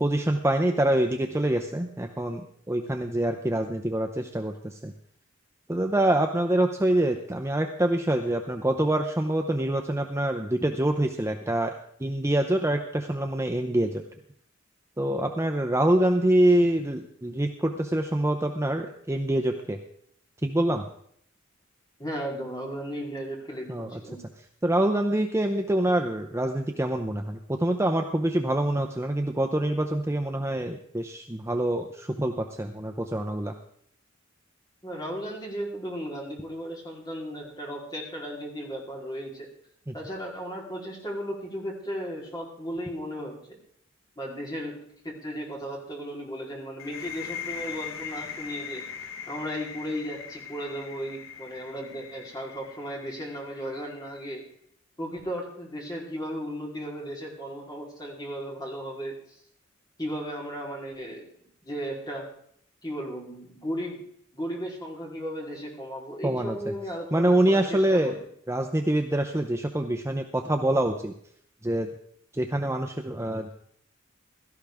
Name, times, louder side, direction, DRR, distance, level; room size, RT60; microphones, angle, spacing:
voice 1, 0.0-2.4 2.7-4.9 5.7-11.7 12.0-14.0 15.0-19.8 20.4-20.8 23.7-24.0 24.6-33.5 39.9-40.0 66.2-66.7 67.1-68.2 68.5-71.1 71.6-71.9 72.3-73.5, right 1 dB, 15° right, 4 dB, 0.7 m, -25 dB
voice 2, 22.0-24.2 34.8-39.5 39.9-43.6 44.2-48.9 49.3-54.5 55.0-59.4 60.0-61.3 61.6-62.3 62.8-64.1 64.3-68.2, equal, 20° left, -2 dB, 3.8 m, -35 dB
sound 1, 46.8-54.3, left 7 dB, 75° left, 1.4 m, -40 dB
16.5 x 13.5 x 3.6 m, 0.68 s
head